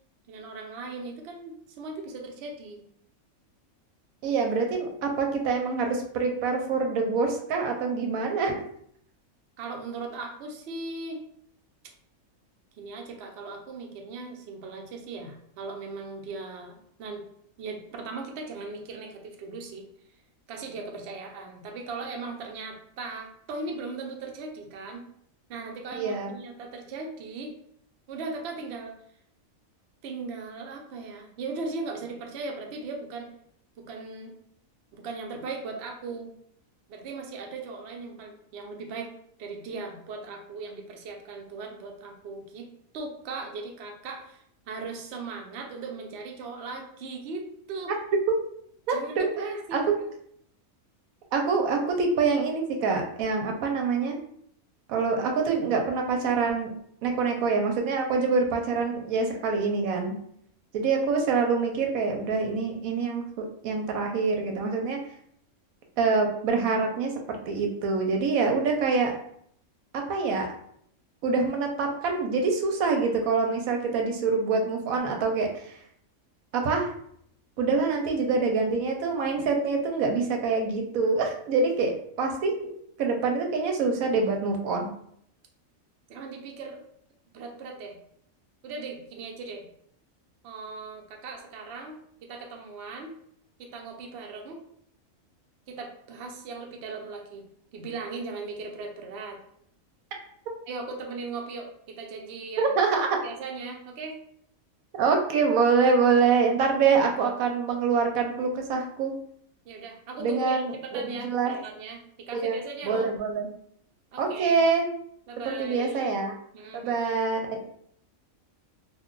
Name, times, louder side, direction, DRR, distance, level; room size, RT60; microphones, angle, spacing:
voice 1, 0.3-2.8 9.6-11.2 12.7-17.2 17.6-19.9 20.5-25.0 25.5-27.6 28.1-28.9 30.0-33.3 33.8-34.3 34.9-36.3 36.9-39.1 39.4-42.7 42.9-47.9 48.9-50.1 86.1-86.8 87.3-88.0 88.6-89.7 90.4-93.2 93.6-94.6 95.7-97.5 97.7-99.4 100.7-102.7 103.2-104.2 109.7-113.1 114.1-114.6 115.3-116.2 116.5-117.3, right 3 dB, 65° right, 2 dB, 0.7 m, -38 dB
voice 2, 4.2-8.6 25.9-26.4 48.9-49.5 49.7-50.0 51.3-54.2 54.9-56.7 57.0-60.2 60.7-65.0 66.0-69.2 69.9-70.5 71.2-75.8 76.5-76.9 77.6-82.7 83.0-84.9 102.6-103.2 105.0-109.2 110.2-111.5 112.3-112.5 112.8-113.5 114.2-114.9 115.4-116.3 116.7-117.6, right 4 dB, 80° right, 2 dB, 1.0 m, -25 dB
2.5 x 2.2 x 3.7 m, 0.67 s
omnidirectional pair, 1.5 m